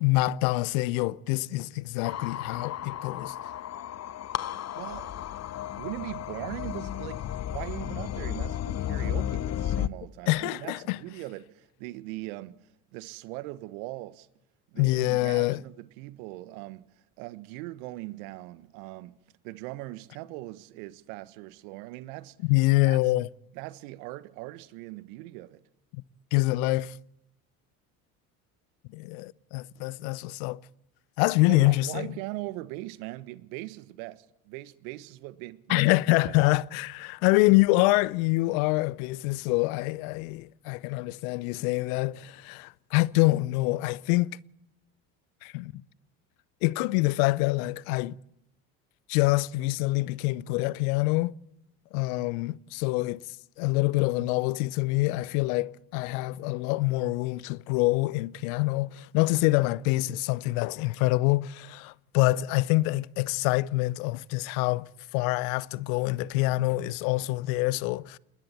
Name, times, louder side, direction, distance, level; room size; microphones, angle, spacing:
voice 1, 0.0-3.3 10.3-11.0 14.8-15.6 22.4-23.3 25.9-26.0 26.3-27.0 28.9-30.6 31.2-32.1 35.7-44.4 45.4-45.8 46.6-48.2 49.1-51.3 51.9-53.2 53.6-68.2, left 20 dB, 70° left, 0.8 m, -26 dB
sound 1, 2.0-9.9, left 11 dB, 35° left, 0.8 m, -33 dB
voice 2, 4.7-5.1 5.8-7.2 7.5-14.3 14.7-16.9 17.2-19.2 19.4-22.4 22.8-23.1 23.5-25.6 31.5-35.9 36.2-36.4, right 19 dB, 70° right, 1.3 m, -40 dB
28.0 x 21.5 x 4.4 m
hypercardioid pair, 65°, 45 cm